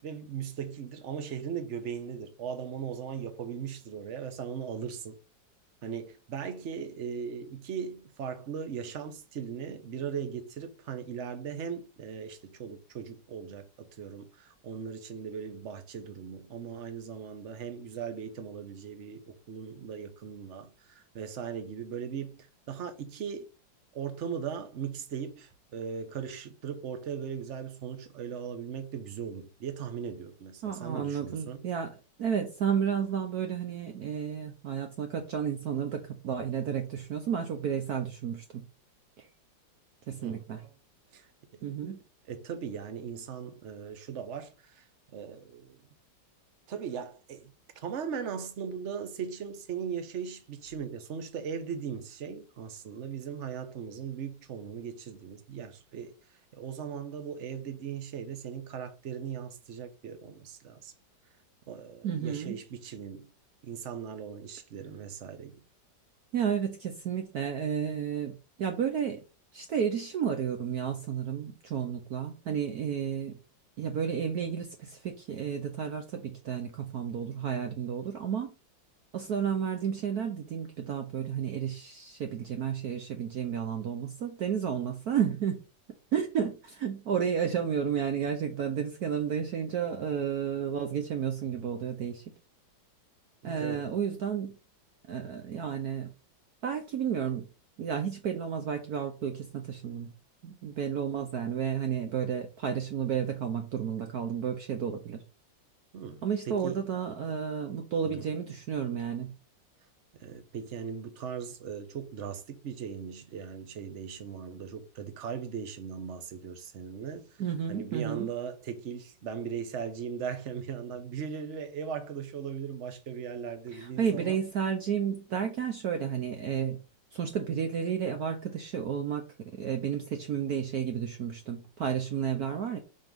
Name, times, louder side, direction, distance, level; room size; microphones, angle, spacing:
voice 1, 0.0-5.2 5.8-23.5 23.9-31.6 40.2-40.4 41.1-41.3 42.3-44.9 45.1-45.8 46.7-60.9 61.7-63.3 63.6-65.6 93.4-93.8 105.9-106.8 108.0-108.3 110.2-117.4 117.7-124.4, right 7 dB, 45° right, 1.1 m, -38 dB
voice 2, 30.6-31.9 32.2-38.6 40.1-40.6 41.6-42.0 62.0-62.6 66.3-69.2 69.5-73.4 73.8-78.5 79.1-85.6 86.1-92.2 93.4-94.5 95.1-96.1 96.6-97.5 97.8-100.1 100.4-105.2 106.2-109.3 117.4-118.3 123.7-126.8 127.1-132.8, right 8 dB, 60° right, 1.2 m, -32 dB
5.2 x 4.6 x 5.4 m
omnidirectional pair, 2.0 m